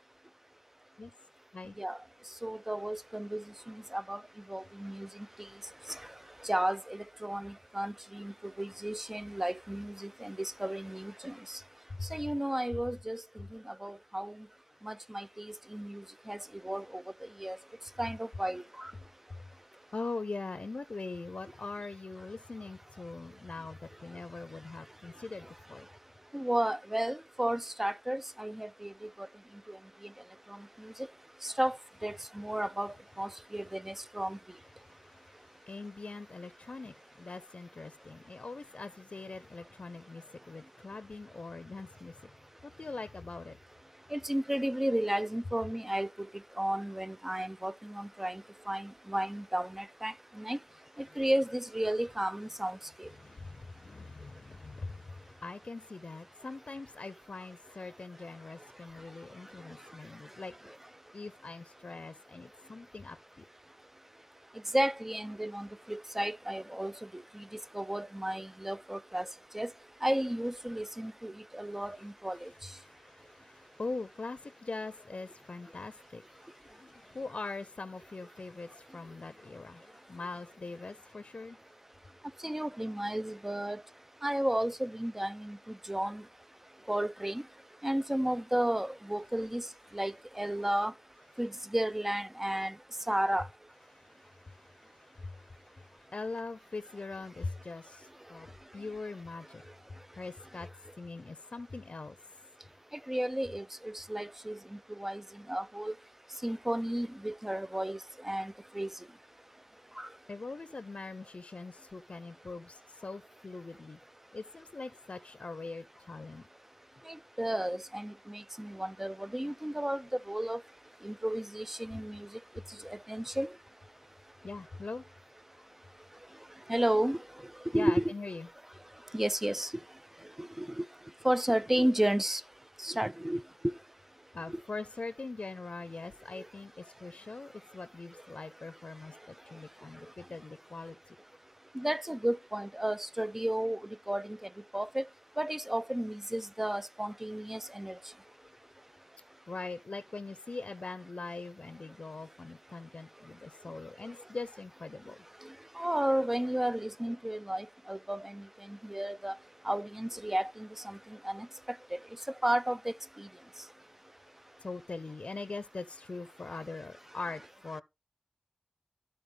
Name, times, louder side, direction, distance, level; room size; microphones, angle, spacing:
voice 1, 2.4-3.4 3.9-4.2 4.5-5.1 5.9-6.0 6.4-11.6 12.1-13.2 13.8-14.3 14.8-15.5 15.7-16.4 16.6-17.0 17.4-17.6 18.0-18.9 26.3-29.1 29.7-29.8 31.4-31.8 32.0-34.4 44.1-46.1 46.6-48.4 48.7-50.6 51.2-53.1 64.7-67.4 67.7-69.2 69.5-69.7 70.0-72.5 82.4-83.8 84.2-85.6 85.9-86.2 86.9-87.4 87.8-89.6 89.9-90.9 91.4-92.7 93.1-93.5 103.1-104.6 105.0-105.2 105.5-105.9 106.4-108.0 108.2-108.9 110.0-110.1 117.4-120.0 120.3-120.6 121.0-122.3 122.8-123.5 126.7-127.2 127.7-128.1 129.1-129.7 130.4-130.9 131.2-132.4 132.8-133.7 141.7-143.8 144.1-144.4 144.7-145.0 145.4-147.9 155.8-159.3 159.7-161.0 161.2-161.5 161.9-162.0 162.4-162.8 163.2-163.3, right 1 dB, 15° right, 0.4 m, -33 dB
voice 2, 19.9-25.9 34.8-35.3 35.6-42.3 42.6-43.6 51.1-51.2 53.2-60.7 61.1-63.5 72.8-81.6 93.9-99.7 100.2-100.7 101.0-102.2 110.3-114.0 114.3-116.5 124.4-125.1 127.7-128.5 134.3-141.2 149.5-155.2 164.2-164.3 164.6-167.8, left 3 dB, 60° left, 0.5 m, -42 dB
12.5 x 4.3 x 3.3 m
wide cardioid pair, 60°, 2 cm